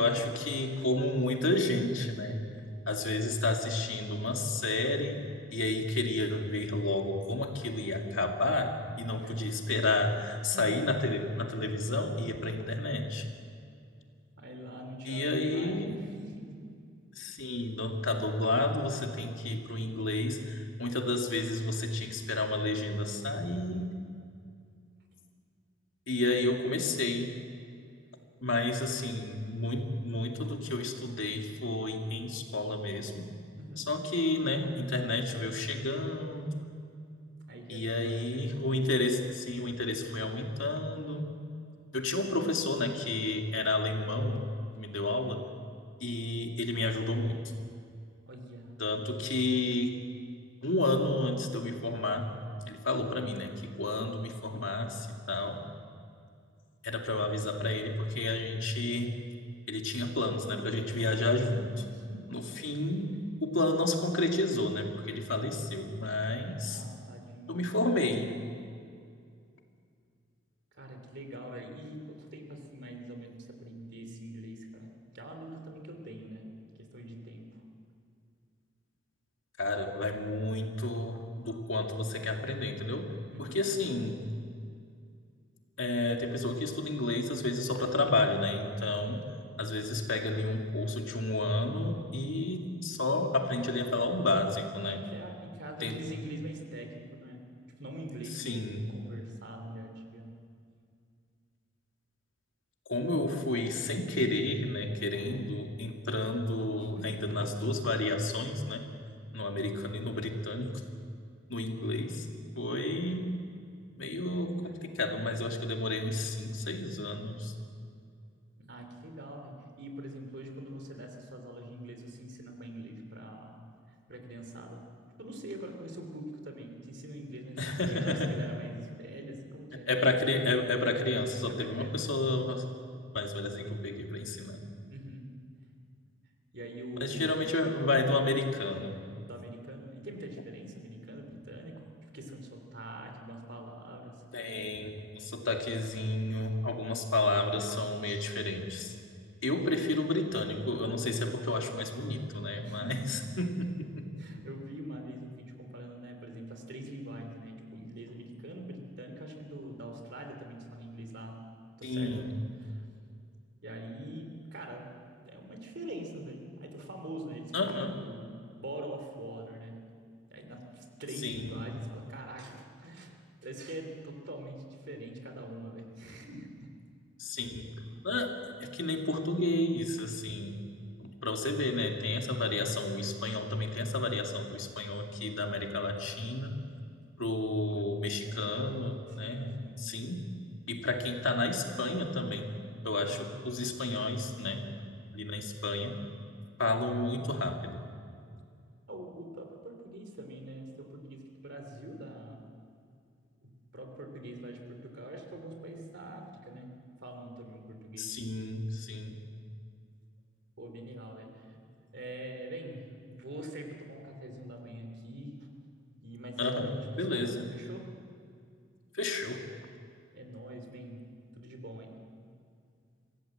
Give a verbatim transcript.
Eu acho que, como muita gente, né? Às vezes está assistindo uma série e aí queria ver logo como aquilo ia acabar e não podia esperar sair na, tele, na televisão, ia para a internet. Aí lá não tinha E dublagem. aí, sim, não tá dublado, você tem que ir pro inglês. Muitas das vezes você tinha que esperar uma legenda sair. E aí eu comecei, mas assim, muito, muito do que eu estudei foi em escola mesmo. Só que, né, internet veio chegando, Aí e quebrou tudo. aí o interesse, sim, o interesse foi aumentando. Eu tinha um professor, né, que era alemão, que me deu aula, e ele me ajudou muito. Olha. Tanto que um ano antes de eu me formar, ele falou pra mim, né, que quando me formasse e tal, era pra eu avisar pra ele, porque a gente, ele tinha planos, né, pra gente viajar junto. No fim, o plano não se concretizou, né, porque ele faleceu, mas Nossa, eu me tadinho. formei. Cara, que legal, velho. E quanto tempo assim mais ou menos pra você aprender esse inglês, cara? Que é uma luta também que eu tenho, né? Questão de tempo. Cara, vai muito do quanto você quer aprender, entendeu? Porque assim, é, tem pessoa que estuda inglês às vezes só para trabalho, né? Então, às vezes pega ali um curso de um ano e só aprende ali a falar o básico, né? Que é, que é aqueles Tem, inglês mais técnico, né? Tipo, não um inglês de sim, conversar, né? Digamos. como eu fui sem querer, né? Querendo, entrando ainda nas duas variações, né? No americano e no britânico, no inglês, foi meio complicado, mas eu acho que eu demorei uns cinco, seis anos. Ah, que legal, velho. E, por exemplo, hoje quando você dá essas suas aulas de inglês, você ensina com inglês pra, pra criançada? Tipo, eu não sei agora qual é o seu público também. Você ensina o inglês mais pra criança, galera mais velha, assim, como que é? É para é, é para criança, só É teve pra uma criança. pessoa mais velha assim que eu peguei para ensinar. Uhum. E aí Mas o geralmente vai do americano. do americano. E tem muita diferença americano, britânico? Tipo, questão de sotaque, algumas palavras. Tem um sotaquezinho, algumas palavras são meio diferentes. Eu prefiro o britânico, eu não sei se é porque eu acho mais bonito, né? Mas Eu vi uma vez um vídeo comparando, né, por exemplo, as três linguagens, né? Tipo, inglês americano, britânico, acho que do, da Austrália também eles falam inglês lá. Tô certo? sim, E aí, cara, é uma diferença, velho. Aí tem o famoso, né? Eles falam aham, o bottle of water, né? Aí nas três sim. linguagens, você fala, caraca, parece que é totalmente diferente cada uma, velho. Sim. Ah, é que nem português, assim. Pra você ver, né? Tem essa variação. O espanhol também tem essa variação do espanhol aqui da América Latina pro mexicano, né? Sim. E para quem tá na Espanha também, eu acho que os espanhóis, né? Ali na Espanha, falam muito rápido. Ah, O, o próprio português também, né? Você tem o português aqui do Brasil, da, o próprio português lá de Portugal, acho que alguns países da África, né? Falam também o português. Sim, sim. Pô, bem legal, velho. É, bem, vou sair pra tomar um cafezinho da manhã aqui. E mais tarde também a gente Aham, continua conversando, beleza. fechou? Fechou. É nóis, bem, tudo de bom aí.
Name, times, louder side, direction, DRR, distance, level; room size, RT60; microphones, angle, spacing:
voice 1, 0.0-2.4 2.9-5.2 5.5-13.3 15.1-16.0 17.2-23.9 26.1-27.3 28.4-33.3 33.8-36.7 37.7-41.3 41.9-44.4 44.8-45.4 46.0-47.3 48.8-49.9 50.6-52.3 52.7-55.7 56.8-59.1 59.7-61.8 62.3-66.8 67.5-68.3 79.6-83.1 83.4-84.2 85.8-89.3 89.6-95.0 95.8-96.0 98.3-98.8 102.9-108.9 109.3-110.7 111.5-112.3 112.6-113.3 114.0-117.5 127.6-128.3 129.9-132.6 133.1-134.6 137.0-139.0 144.3-148.9 149.4-154.4 161.8-162.3 167.5-168.0 171.2-171.6 177.2-177.6 178.0-180.6 181.0-186.6 187.2-190.3 190.7-192.5 192.8-196.0 196.6-197.8 208.0-209.2 216.4-217.4 218.9-219.4, left 2 dB, 90° left, 3 dB, 2.3 m, -31 dB
voice 2, 10.5-10.8 14.4-16.6 26.2-26.5 33.6-33.9 37.5-38.8 48.3-48.7 61.9-62.4 66.6-67.6 70.7-76.4 76.9-77.6 83.3-83.6 94.8-97.4 97.8-100.3 106.8-107.4 118.7-123.6 124.1-124.8 125.2-129.9 131.5-132.1 134.9-135.3 136.5-137.4 139.2-141.8 142.1-144.1 144.4-144.6 149.5-149.8 152.6-153.2 154.2-161.4 161.8-162.3 162.6-162.8 163.6-164.9 165.2-169.7 170.3-173.2 173.4-176.7 188.2-188.5 189.1-189.7 193.0-193.3 198.9-202.4 203.4-206.7 207.0-208.2 210.6-211.6 211.9-212.8 213.1-215.4 216.0-217.9 220.1-221.0 221.3-221.9, right 1 dB, 65° right, 5 dB, 3.2 m, -44 dB
25.0 x 15.5 x 7.8 m, 2.3 s
head